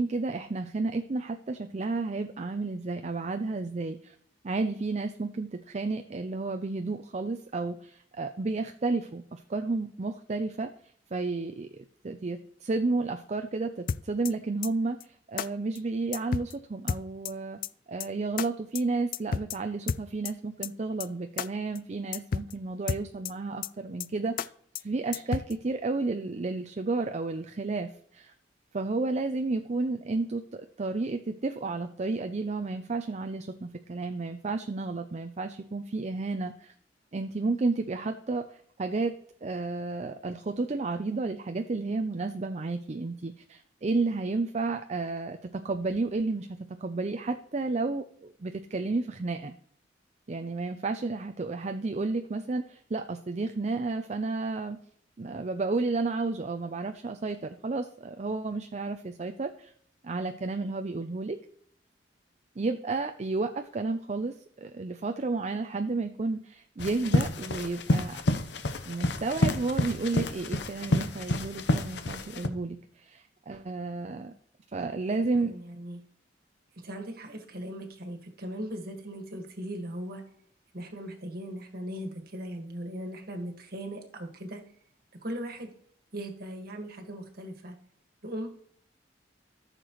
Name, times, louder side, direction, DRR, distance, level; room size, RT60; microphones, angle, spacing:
voice 1, 0.0-4.2 4.4-10.7 11.1-11.7 12.0-17.6 17.9-24.5 24.8-28.3 28.7-36.7 37.1-39.1 39.4-49.5 50.3-54.8 55.2-59.7 60.0-61.4 62.6-68.2 68.9-74.3 74.7-75.6, right 3 dB, 40° right, 7 dB, 0.5 m, -32 dB
sound 1, 13.9-14.3 14.6-14.7 15.0-15.1 15.4-15.5 15.8-15.9 16.1-16.5 16.9-17.3 17.6-17.7 18.0-18.1 18.4-18.5 18.8-18.9 19.1-19.6 19.9-20.3 20.6-20.7 21.0-21.1 21.4-21.5 21.8-21.9 22.1-22.5 22.9-23.3 23.6-23.7 24.0-24.1 24.4-24.5 24.8-24.9 25.1-25.5, left 6 dB, 50° left, 0.3 m, -31 dB
sound 2, 66.8-72.5, left 1 dB, 70° left, 0.8 m, -28 dB
voice 2, 75.1-76.0 76.8-80.2 80.7-84.7 85.1-85.7 86.1-87.8 88.2-88.5, equal, 55° right, 4 dB, 1.7 m, -39 dB
14.0 x 6.7 x 3.1 m, 0.64 s
head